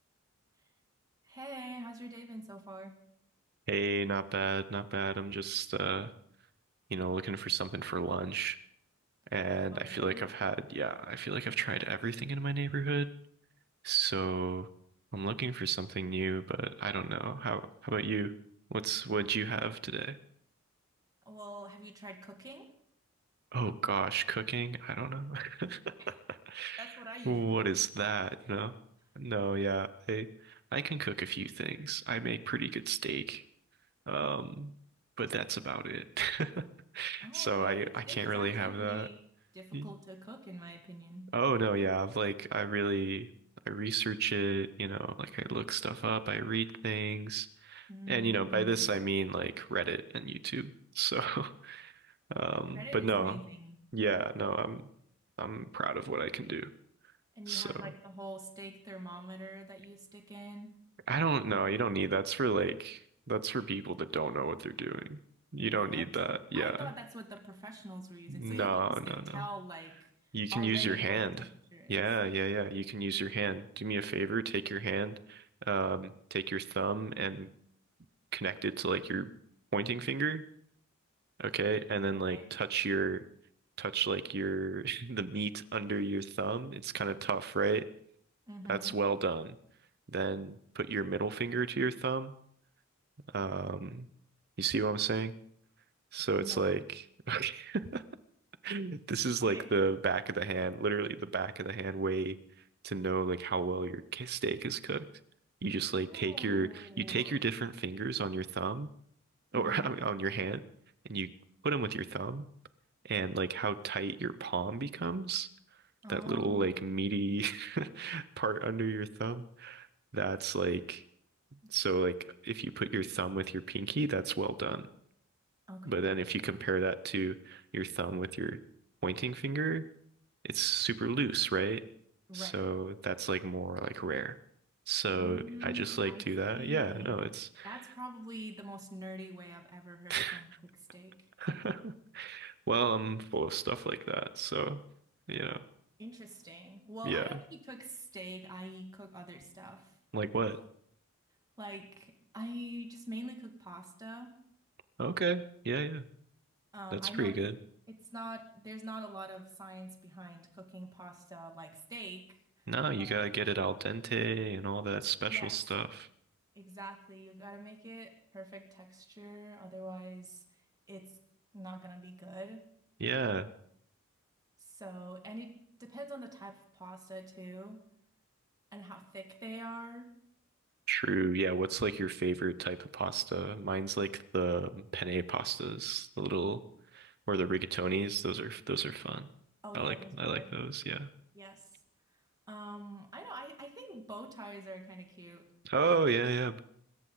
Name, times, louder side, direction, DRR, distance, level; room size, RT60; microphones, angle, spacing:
voice 1, 1.2-2.9 9.7-10.2 19.1-19.5 21.3-22.7 26.0-26.1 26.8-27.6 37.2-37.8 38.1-39.2 39.5-41.3 47.9-49.0 52.7-53.8 57.3-60.7 65.6-66.1 66.5-70.1 70.5-72.0 82.3-82.5 88.5-89.0 96.4-96.6 99.4-99.6 106.0-107.4 109.5-109.9 116.0-116.9 121.6-121.7 125.7-126.1 132.3-132.6 135.1-137.2 137.6-140.5 140.9-141.1 146.0-149.9 151.6-154.3 156.7-157.4 157.9-162.3 162.6-162.7 163.0-163.2 165.3-165.5 166.6-170.4 170.9-171.1 171.5-172.6 174.6-175.5 175.8-177.8 178.7-180.1 189.6-190.5 191.3-191.6 192.5-195.5, right 1 dB, 15° right, 4 dB, 2.1 m, -45 dB
voice 2, 3.7-6.1 6.9-8.6 9.3-13.1 13.8-14.7 15.1-18.3 18.7-20.2 23.5-25.8 26.5-26.9 27.2-28.7 29.2-33.4 34.1-34.7 35.2-36.6 36.9-39.1 39.7-39.9 41.3-43.3 43.7-51.9 52.3-53.4 53.9-54.8 55.4-56.7 57.5-57.9 61.1-63.0 63.3-65.2 65.5-66.9 68.3-69.4 70.3-71.4 71.9-77.5 78.3-79.3 79.7-80.4 81.4-83.2 83.8-87.9 88.7-89.6 90.1-92.3 93.3-94.1 94.6-95.3 96.1-98.0 98.6-102.4 102.8-105.1 105.6-108.9 109.5-110.6 111.1-111.3 111.6-112.4 113.0-115.5 116.1-119.9 120.1-121.0 121.7-124.9 125.8-128.6 129.0-129.8 130.4-131.8 132.3-134.3 134.9-137.8 140.1-140.4 141.4-144.8 145.3-145.6 147.0-147.2 150.1-150.6 155.0-156.1 156.9-157.6 162.7-166.1 173.0-173.5 180.9-186.6 186.9-189.3 189.7-191.1 195.6-196.6, right 4 dB, 50° right, 15 dB, 0.8 m, -33 dB
24.5 x 13.5 x 3.9 m, 0.66 s
head